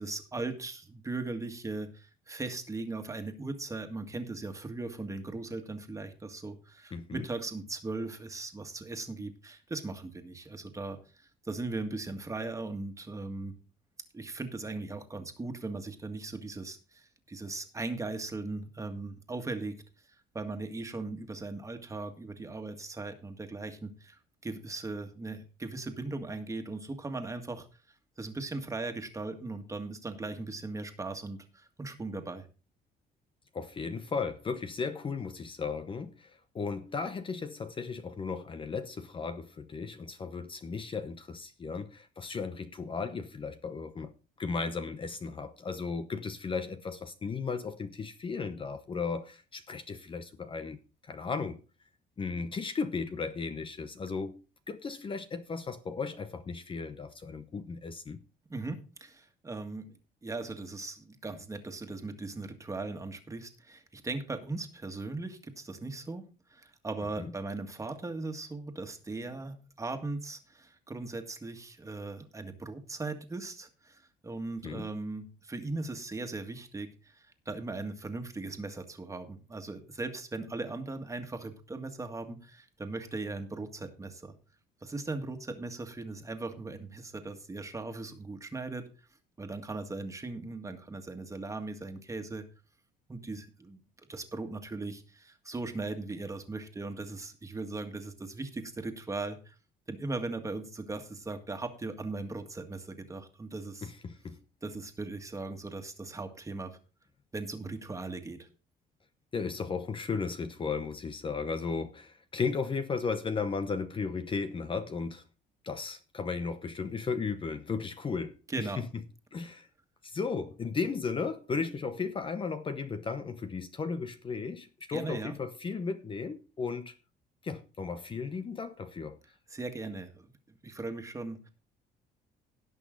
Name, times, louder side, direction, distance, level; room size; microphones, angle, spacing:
voice 1, 0.0-13.5 14.1-19.8 20.3-27.7 28.2-32.5 58.5-66.2 66.5-84.3 84.8-88.8 89.4-92.5 93.1-93.8 94.1-99.6 99.9-103.9 104.6-106.8 107.3-108.5 118.5-118.9 124.9-125.4 129.5-131.5, right 3 dB, 20° right, 1.9 m, -38 dB
voice 2, 6.9-7.3 33.5-44.1 44.4-51.6 52.2-58.2 67.2-67.3 74.6-74.9 103.8-104.4 109.3-115.2 115.6-118.7 118.9-119.0 119.3-119.7 120.0-126.9 127.4-129.2, left 5 dB, 30° left, 0.8 m, -35 dB
17.5 x 6.1 x 3.9 m
cardioid pair, 110°, 17 cm